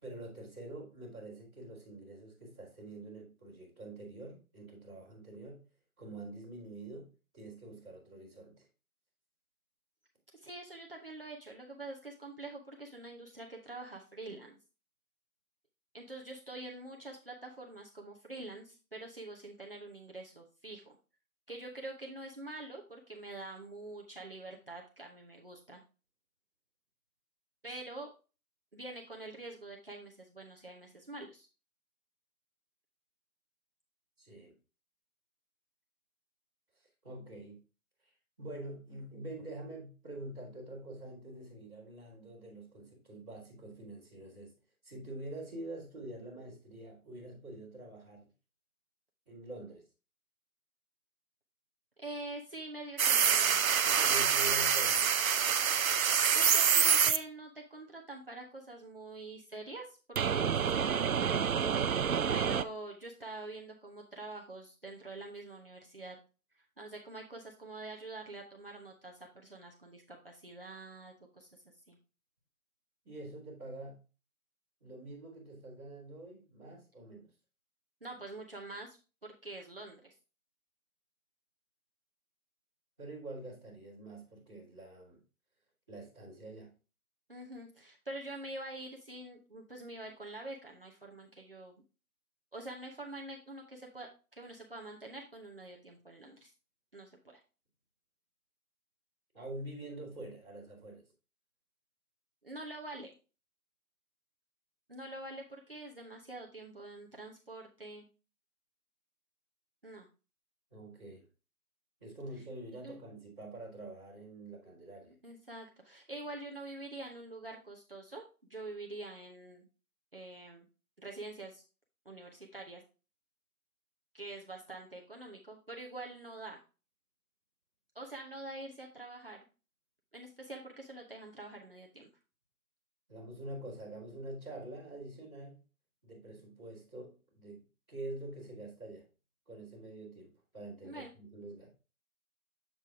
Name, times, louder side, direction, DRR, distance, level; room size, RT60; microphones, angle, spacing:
voice 1, 0.0-5.7 6.0-8.6 34.2-34.5 36.8-37.6 38.0-38.1 38.4-44.5 44.8-48.3 49.2-49.8 54.0-55.2 73.0-74.0 74.8-77.3 83.0-85.2 85.9-86.7 99.3-101.0 110.7-111.2 112.0-115.1 133.1-135.6 136.0-139.1 139.4-141.7, right 2 dB, 5° left, -20 dB, 1.5 m, -46 dB
voice 2, 10.3-14.6 15.9-21.0 21.5-25.8 27.6-28.1 28.7-31.5 52.0-53.8 56.3-61.4 62.3-66.2 66.8-72.0 78.0-80.1 87.3-91.8 92.5-96.5 96.9-97.4 102.4-103.1 104.9-108.1 109.8-110.1 112.8-113.0 115.2-119.7 120.1-120.7 121.0-121.6 122.0-122.8 124.1-126.6 127.9-129.4 130.1-132.1 140.8-141.1, right 2 dB, 40° right, -1 dB, 0.8 m, -46 dB
sound 1, 53.0-57.2 60.2-62.6, right 7 dB, 70° right, 0.6 m, -27 dB
7.6 x 5.3 x 3.5 m, 0.33 s
figure-of-eight pair, 180°, 44 cm